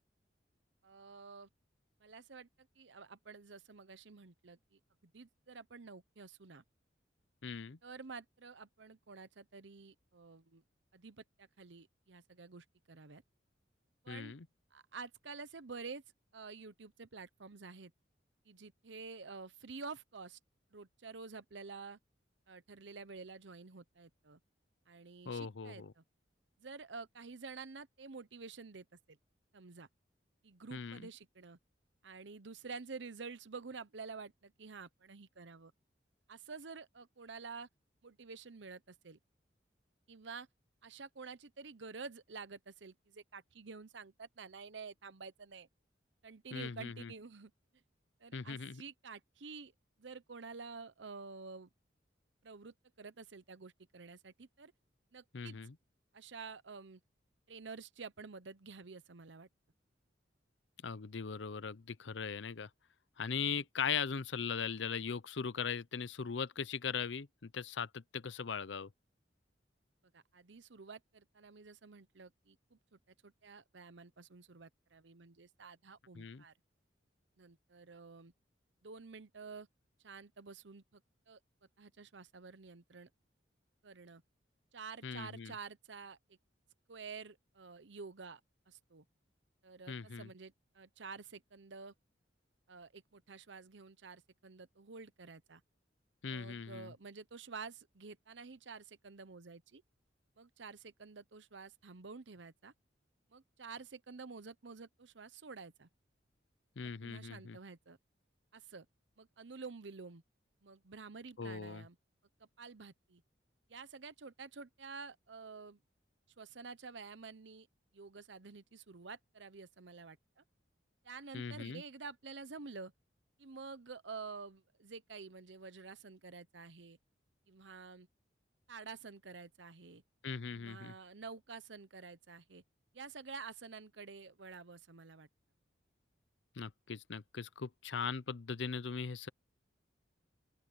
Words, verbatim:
अ, मला असं वाटतं, की आ आपण जसं मगाशी म्हटलं, की अगदीच जर आपण नवखे असू ना, हं. तर मात्र आपण कोणाच्या तरी अ, अधिपत्याखाली ह्या सगळ्या गोष्टी कराव्यात. पण हं. आ आजकाल असे बरेच अ, YouTubeचे प्लॅटफॉर्म्स आहेत, की जिथे अ, फ्री ऑफ कॉस्ट रोजच्या रोज आपल्याला अ, ठरलेल्या वेळेला जॉइन होता येतं आणि हो, शिकता हो, हो. येतं. जर अ, काही जणांना ते मोटिव्हेशन देत असेल समजा, की हं. ग्रुपमध्ये शिकणं आणि दुसऱ्यांचे रिझल्ट्स बघून आपल्याला वाटलं, की हां, आपणही करावं. असं जर अ, कोणाला मोटिव्हेशन मिळत असेल किंवा अशा कोणाची तरी गरज लागत असेल, की जे काठी घेऊन सांगतात ना, "नाही, नाही थांबायचं नाही. कंटिन्यू, हं, हं, हं. कंटिन्यू." तर हं, हं, हं. अशी काठी जर कोणाला अ, प्रवृत्त करत असेल त्या गोष्टी करण्यासाठी, तर हं, नक्कीच हं. अशा अं, ट्रेनर्सची आपण मदत घ्यावी असं मला वाटतं. अगदी बरोबर. अगदी खरं आहे, नाही का? आणि काय अजून सल्ला द्याल ज्याला योग सुरू करायचा त्याने सुरुवात कशी करावी आणि त्यात सातत्य कसं बाळगावं? बघा, आधी सुरुवात करताना मी जसं म्हटलं, की खूप छोट्या-छोट्या व्यायामांपासून सुरुवात करावी. म्हणजे साधा हं. ओमकार, नंतर अ, दोन मिनिटं शांत बसून फक्त स्वतःच्या श्वासावर नियंत्रण करणं. चार हं, चार हं. चार चा एक स्क्वेअर अ, योगा असतो. तर अ, हं, तसं हं. म्हणजे अ, चार सेकंद अ, एक मोठा श्वास घेऊन चार सेकंद तो होल्ड करायचा. हं, मग हं, अ, हं. म्हणजे तो श्वास घेतानाही चार सेकंद मोजायची. मग चार सेकंद तो श्वास थांबवून ठेवायचा. मग चार सेकंद मोजत-मोजत तो श्वास सोडायचा. मग हं, हं, पुन्हा हं, शांत हं. व्हायचं. असं. मग अनुलोम-विलोम, मग भ्रामरी हो. प्राणायाम, मग कपालभाती या सगळ्या छोट्या-छोट्या अ, श्वसनाच्या व्यायामांनी योग साधनेची सुरुवात करावी असं मला वाटतं. हं, त्यानंतर हं. हे एकदा आपल्याला जमलं, की मग अ, जे काही म्हणजे वज्रासन करायचं आहे किंवा ताडासन करायचं आहे हं, हं, हं, हं. किंवा नौकासन करायचं आहे. या सगळ्या आसनांकडे वळावं असं मला वाटतं. नक्कीच, नक्कीच. खूप छान पद्धतीने तुम्ही हे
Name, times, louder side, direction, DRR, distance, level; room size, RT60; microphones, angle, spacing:
voice 1, 0.8-1.5 2.0-2.5 2.8-6.6 7.8-10.6 10.9-13.2 14.0-14.3 14.7-16.0 16.3-17.9 18.4-20.4 20.7-22.0 22.5-24.4 24.9-26.0 26.6-29.2 29.5-29.9 30.4-31.6 32.0-35.7 36.3-37.7 38.0-39.2 40.1-40.5 40.8-45.7 46.2-47.5 48.2-49.7 50.0-51.7 52.4-54.7 55.1-55.6 56.1-57.0 57.5-59.5 70.1-76.5 77.4-78.3 78.8-79.7 80.0-81.0 81.3-81.4 81.8-83.1 83.8-84.2 84.7-86.4 86.9-88.4 88.7-89.0 89.6-91.9 92.7-95.6 96.2-99.8 100.4-102.7 103.3-105.9 106.8-108.0 108.5-108.9 109.2-110.2 110.6-112.0 112.4-113.2 113.7-115.8 116.4-117.7 117.9-120.4 121.0-122.9 123.4-127.0 127.5-128.1 128.7-130.0 130.5-132.6 132.9-135.3, right 4 dB, 75° right, 0.9 m, -50 dB
voice 2, 7.4-7.8 14.1-14.5 25.3-25.9 30.7-31.1 46.5-47.1 48.3-48.8 55.3-55.7 60.8-62.7 63.2-68.9 76.1-76.4 85.0-85.5 89.9-90.3 96.2-96.9 106.8-107.6 111.4-111.9 121.3-121.8 130.2-130.9 136.6-139.3, left 6 dB, 75° left, 0.7 m, -39 dB
open air
head